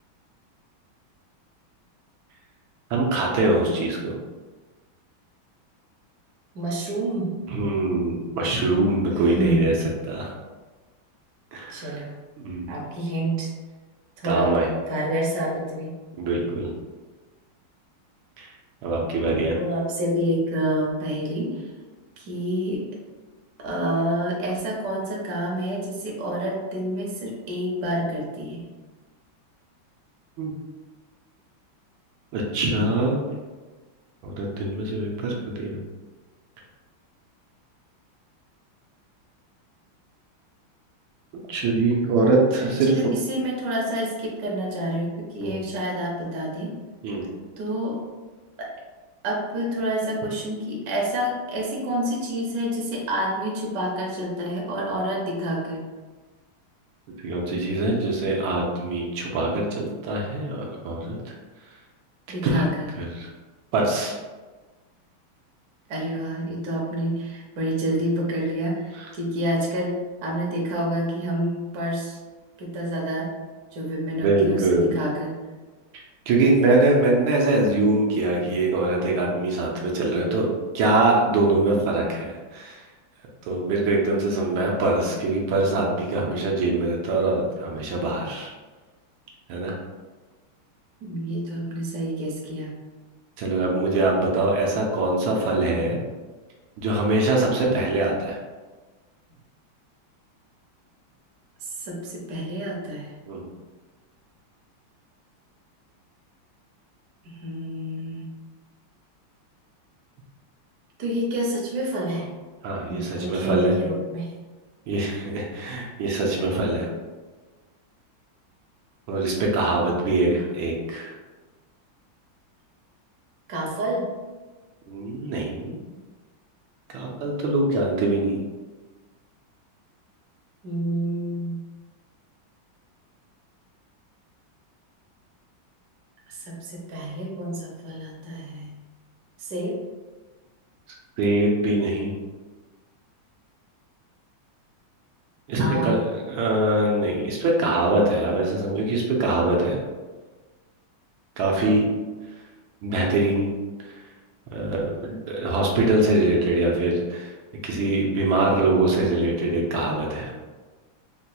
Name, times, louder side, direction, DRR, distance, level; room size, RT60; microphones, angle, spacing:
voice 1, 2.9-4.2 7.5-9.8 10.1-10.3 11.5-12.0 12.4-12.7 14.2-14.7 16.2-16.7 18.4-18.5 18.8-19.6 30.4-30.5 32.3-33.2 34.2-35.8 41.5-43.1 45.4-45.6 47.0-47.3 57.2-61.3 62.4-62.7 63.0-63.3 63.7-64.1 69.0-69.1 74.1-75.0 75.9-82.8 83.4-88.5 89.5-89.7 93.4-96.0 96.8-98.4 103.3-103.5 112.6-113.7 114.9-116.9 119.1-121.1 124.9-125.8 126.9-128.4 141.2-142.2 145.5-146.0 146.3-149.8 151.4-151.8 152.8-153.5 153.8-153.9 154.5-157.3 157.6-160.3, right 2 dB, 80° right, -1 dB, 1.4 m, -23 dB
voice 2, 6.5-7.3 9.1-9.9 11.7-12.1 12.7-13.5 14.2-14.5 14.9-15.9 19.5-21.7 22.2-22.8 23.6-28.7 42.6-46.7 47.6-48.0 49.2-55.8 62.3-62.9 65.9-72.2 72.6-73.3 73.7-75.3 91.0-92.7 101.6-103.1 107.2-108.3 111.0-112.3 112.9-114.3 123.5-124.1 130.6-131.6 136.3-138.7 139.4-139.8 145.6-145.9, right 1 dB, 60° right, -2 dB, 1.0 m, -28 dB
4.0 x 2.8 x 2.2 m, 1.3 s
omnidirectional pair, 2.3 m